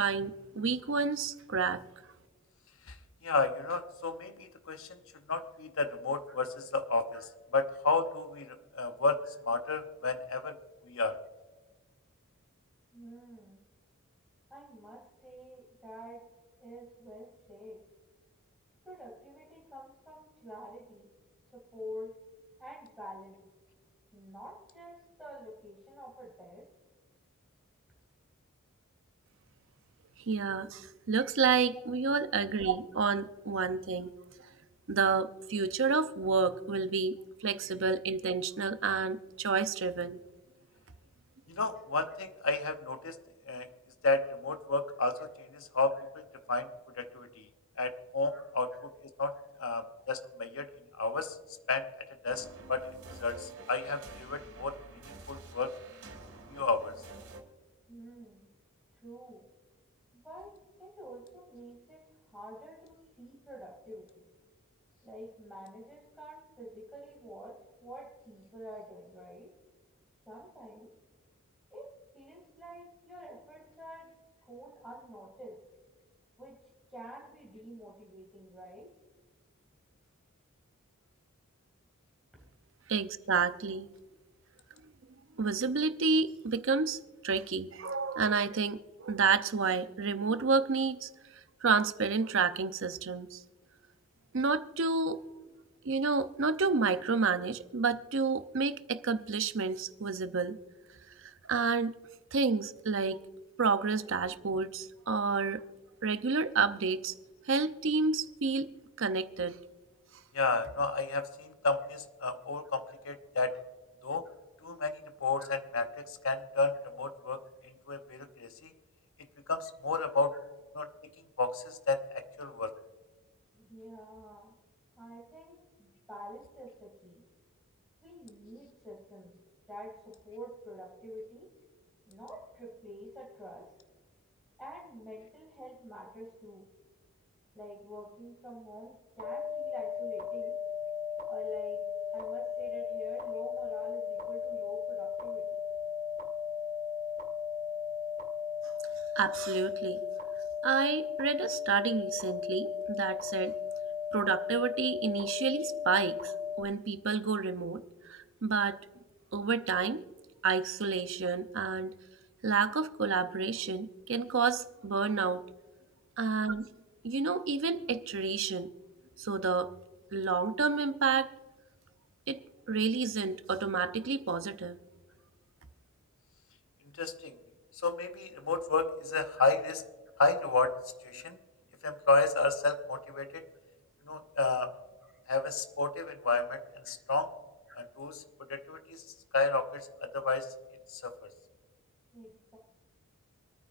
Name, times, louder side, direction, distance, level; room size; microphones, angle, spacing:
voice 1, 0.0-1.8 30.2-34.1 34.9-40.2 82.9-83.9 85.4-91.1 91.6-93.4 94.3-95.2 95.8-100.6 101.2-101.9 102.3-103.2 103.6-105.6 106.0-107.1 107.5-109.6 149.2-150.0 150.6-153.5 154.1-158.8 159.3-160.0 160.4-161.9 162.4-165.4 166.2-166.7 167.0-168.7 169.2-169.7 170.1-171.3 172.3-172.4 172.7-174.8, right 5 dB, 60° right, 0.7 m, -30 dB
voice 2, 3.2-5.0 5.3-7.2 7.5-8.5 8.7-10.6 10.9-11.1 41.5-43.1 43.5-43.7 44.0-45.1 45.5-45.9 46.5-46.7 47.0-47.3 47.8-48.7 49.2-49.3 49.6-50.7 51.0-51.3 51.7-51.8 52.2-52.8 53.2-54.7 55.3-55.7 56.5-56.9 110.3-113.5 114.0-114.2 114.6-115.9 116.2-117.4 117.9-118.5 119.5-120.3 120.7-120.9 121.4-122.0 122.4-122.7 177.0-177.3 177.8-179.8 180.2-180.7 181.1-181.4 181.8-183.4 184.1-184.7 185.3-186.6 186.9-187.3 187.8-188.2 188.5-189.0 189.3-189.8 190.1-190.4 191.0-191.1, left 3 dB, 65° left, 0.8 m, -31 dB
voice 3, 12.9-13.6 14.5-16.3 16.6-17.8 18.8-21.1 21.5-22.2 22.6-23.4 24.1-26.7 31.7-31.9 48.3-48.4 48.7-48.8 51.1-51.2 57.9-58.5 58.9-59.5 60.1-64.3 65.0-69.5 70.3-70.9 71.7-74.1 74.5-75.6 76.4-76.6 76.9-78.9 114.2-114.3 115.4-115.5 120.0-120.1 123.5-124.5 125.0-127.2 128.0-129.4 129.7-131.5 132.1-133.7 134.6-136.7 137.5-140.6 141.3-141.8 142.1-145.6 175.1-175.2 186.8-186.9 187.7-187.8 192.1-192.6, equal, ahead, 2.6 m, -48 dB
sound 1, 52.2-57.4, right 3 dB, 80° right, 2.3 m, -49 dB
sound 2, 139.2-156.6, left 7 dB, 35° right, 1.9 m, -36 dB
27.0 x 9.4 x 2.6 m
head